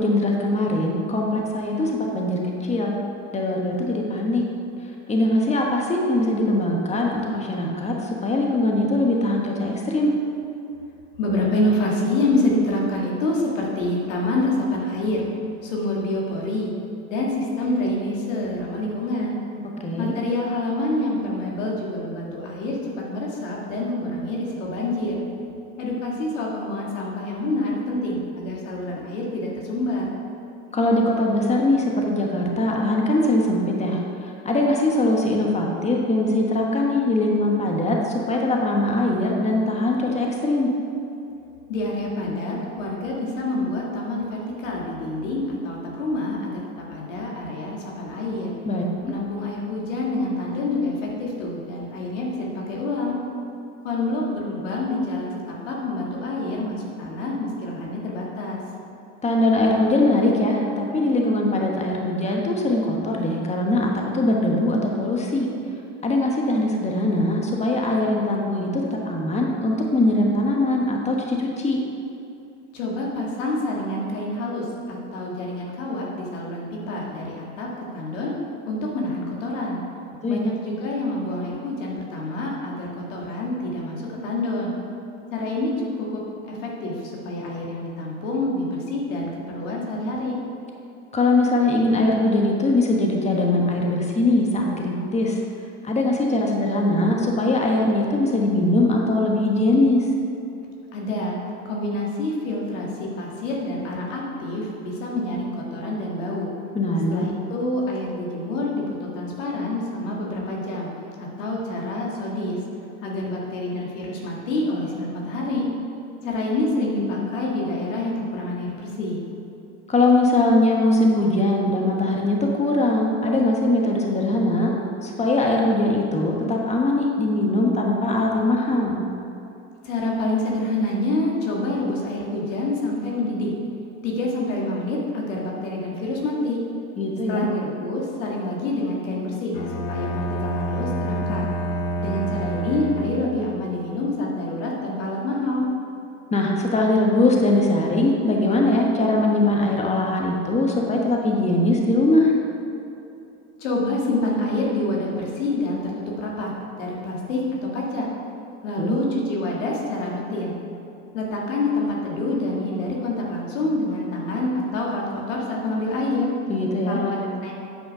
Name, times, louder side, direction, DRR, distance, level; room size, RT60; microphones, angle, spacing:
voice 1, 0.0-3.0 3.3-4.4 5.1-10.1 19.8-20.1 30.7-34.0 34.4-40.7 48.7-48.8 59.2-65.5 66.0-71.8 80.2-80.4 91.1-95.4 95.8-100.0 106.7-107.3 119.9-124.7 125.0-129.0 137.0-137.5 146.3-152.3 158.8-159.0 166.5-167.0, left 2 dB, 20° left, 0 dB, 1.2 m, -21 dB
voice 2, 11.2-15.3 15.6-16.7 17.1-19.4 20.0-25.2 25.8-30.1 41.7-48.5 49.0-53.2 53.8-58.6 72.7-78.3 78.7-79.8 80.3-84.7 85.3-90.4 100.9-101.4 101.7-106.5 107.1-110.9 111.2-112.6 113.0-115.7 116.2-119.2 129.8-133.5 134.0-136.6 137.3-139.6 139.9-141.5 142.0-145.7 153.6-156.5 156.8-157.4 157.7-158.1 158.6-160.6 161.1-166.3 166.9-167.5, left 2 dB, 85° left, -2 dB, 1.9 m, -27 dB
Bowed string instrument, 139.5-143.5, right 1 dB, 70° left, 1.2 m, -28 dB
9.0 x 4.9 x 5.3 m, 2.7 s
supercardioid pair, 100°, 36 cm